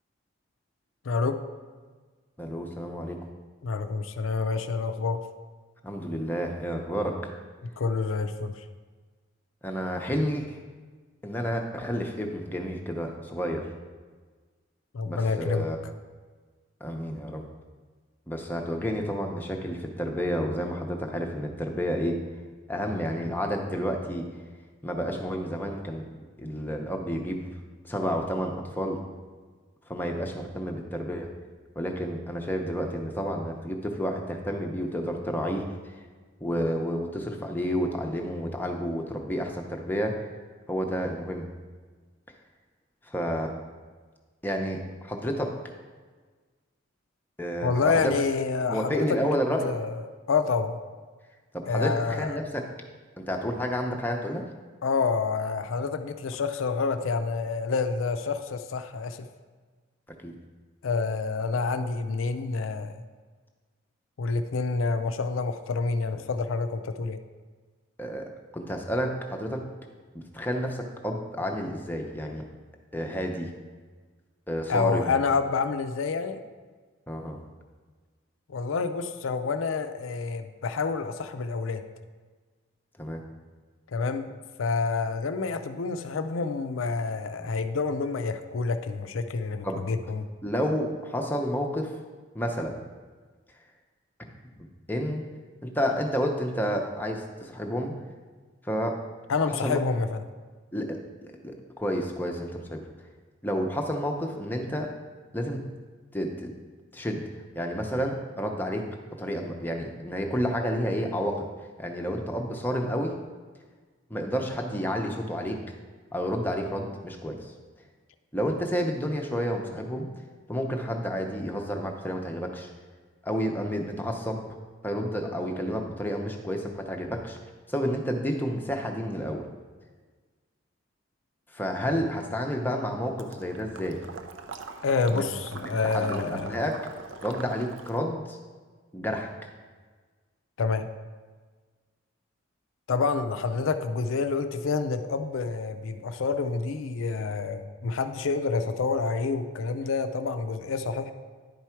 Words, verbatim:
الو. الو، السلام عليكم. وعليكم السلام يا باشا، إيه الاخبار؟ الحمد لله، ايه اخبارك؟ كله زي الفل. انا حلمي ان انا اخلف ابن جميل كده صغير. ربنا بس يكرمك. آه، امين يا رب. بس هتواجهني طبعا مشاكل في التربيه، وزي ما حضرتك عارف ان التربيه ايه اهم. يعني العدد دلوقتي ما بقاش مهم. زمان كان ال- الاب يجيب سبع او ثمان اطفال فما يبقاش مهتم بالتربيه. ولكن انا شايف دلوقتي ان طبعا انك تجيب طفل واحد تهتم بيه وتقدر تراعيه و- و- وتصرف عليه وتعلمه وتعالجه وتربيه أحسن تربية، هو ده المهم. ف يعني حضرتك آه، والله يعني حضرتك موافقني حضرتك الأول جبت. الرأي؟ اه طبعا. طب حضرتك تخيل اه. نفسك، أنت هتقول حاجة، عندك حاجة تقولها؟ آه، حضرتك جيت للشخص الغلط يعني. لا، للشخص الصح، اسف. أكيد. آه انا عندي ابنين، آه والاتنين آه، ما شاء الله محترمين يعني. اتفضل حضرتك، كنت هتقول ايه؟ آه، كنت هسألك حضرتك بتتخيل نفسك أب عامل إزاي يعني؟ آه، هادي، آه، او صارم؟ انا اب عامل ازاي يعني؟ آه آه. والله بص، هو انا آه بحاول اصاحب الاولاد. تمام. تمام، فلما يعتبروني صاحبهم آه، هيبدأوا إن هم يحكوا لك المشاكل اللي طب بتواجههم. لو حصل موقف مثلا ان انت انت قلت انت عايز تصاحبهم، أنا فحصل مصاحبهم يا موقف. فندم. ل- ل- كويس كويس، انت مصاحبهم. لو حصل موقف ان انت لازم ت- ت- تشد، يعني مثلا رد عليك بطريقه م- يعني ان هي كل حاجه ليها ايه عواقب. يعني لو انت اب صارم قوي ما يقدرش حد يعلي صوته عليك او يرد عليك رد مش كويس. لو انت سايب الدنيا شويه ومصاحبهم فممكن حد عادي يهزر معاك بطريقه ما تعجبكش، او يبقى م- متعصب فيرد او يكلمك بطريقه مش كويسه فما تعجبكش، بسبب ان انت اديته المساحه دي من الاول. فهل هتتعامل بقى مع موقف زي ده ازاي؟ آه انك بص انك حد من آه ابنائك رد عليك رد جرحك. تمام. طبعا حضرتك الجزئية اللي قلت فيها إن الأب آه، بيبقى صارم، دي آه، محدش يقدر يتطاول عليه، والكلام ده طبعا جزئية صحيحة.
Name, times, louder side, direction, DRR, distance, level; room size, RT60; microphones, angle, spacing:
voice 1, 1.0-1.4 3.6-5.2 7.8-8.6 14.9-15.7 47.6-50.8 51.7-52.4 54.8-59.3 60.8-63.0 64.2-67.2 74.7-76.4 78.5-81.8 83.9-84.3 84.6-90.3 99.3-100.3 134.8-136.6 140.6-140.9 142.9-151.1, left 4 dB, 80° left, 9 dB, 0.5 m, -28 dB
voice 2, 2.4-3.2 5.8-7.3 9.6-10.6 11.2-13.7 15.1-15.8 16.8-17.4 18.3-22.2 22.7-24.3 24.8-26.0 26.4-27.5 27.8-29.0 29.9-31.3 31.8-35.6 36.4-40.2 40.7-41.5 43.1-43.5 44.4-45.5 47.4-48.2 48.7-49.7 51.5-52.7 53.3-54.5 60.2-60.3 68.0-69.6 70.1-72.5 72.9-73.5 74.5-75.1 77.1-77.4 83.0-83.2 87.4-87.5 89.6-89.8 90.4-91.9 92.3-92.8 94.9-95.2 95.6-98.0 98.6-99.0 99.6-99.8 100.7-101.0 101.4-102.8 103.4-104.9 105.3-105.6 106.1-106.5 106.9-107.2 107.6-111.5 111.8-113.2 114.1-115.6 116.1-117.5 118.3-120.1 120.5-122.7 123.2-124.4 124.8-127.4 127.7-129.5 131.5-134.0 135.1-135.3 135.5-136.8 137.2-138.4 138.9-139.5, equal, 10° left, 2 dB, 0.6 m, -30 dB
Water / Liquid, 133.2-138.0, right 5 dB, 70° right, 0.5 m, -42 dB
10.5 x 4.7 x 4.4 m, 1.4 s
head